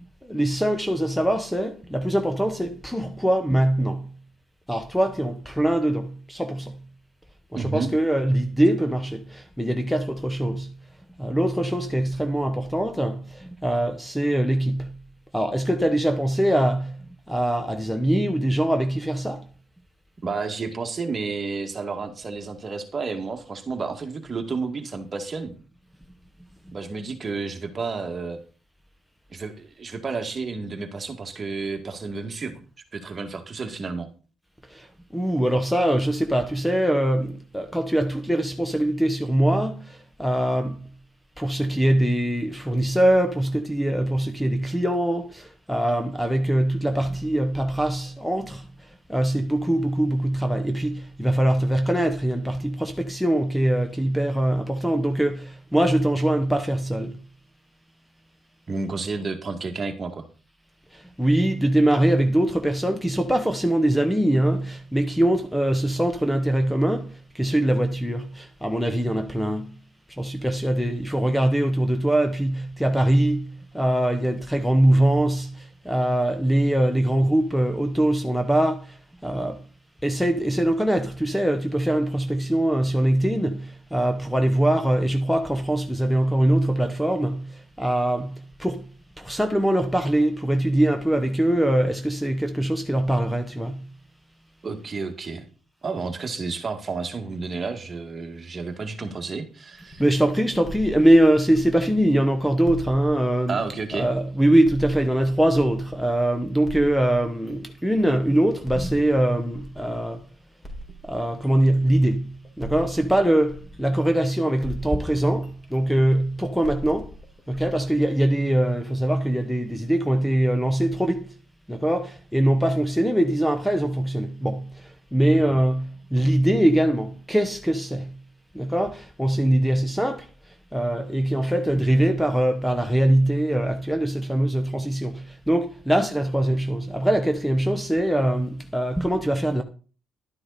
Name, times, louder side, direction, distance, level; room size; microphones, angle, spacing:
voice 1, 0.2-4.1 4.7-6.8 7.5-10.8 11.2-15.0 15.3-19.4 34.7-40.9 41.4-48.7 49.1-57.2 60.9-69.7 70.2-79.6 80.0-88.8 89.2-93.9 100.0-103.7 103.9-110.2 111.0-117.1 117.5-121.3 121.7-128.2 128.5-130.3 130.7-139.6, right 1 dB, ahead, 1.0 m, -22 dB
voice 2, 7.6-7.9 20.2-25.6 26.7-28.4 29.3-32.6 32.9-34.1 58.7-60.3 94.6-95.4 95.8-100.0 103.5-104.1 125.5-125.6, right 4 dB, 35° right, 2.0 m, -31 dB
sound 1, 99.8-102.2 102.7-106.2 106.7-110.2 110.6-114.3 114.6-118.7, equal, 20° left, 3.7 m, -42 dB
11.5 x 9.7 x 4.2 m
cardioid pair, 90°, 0 cm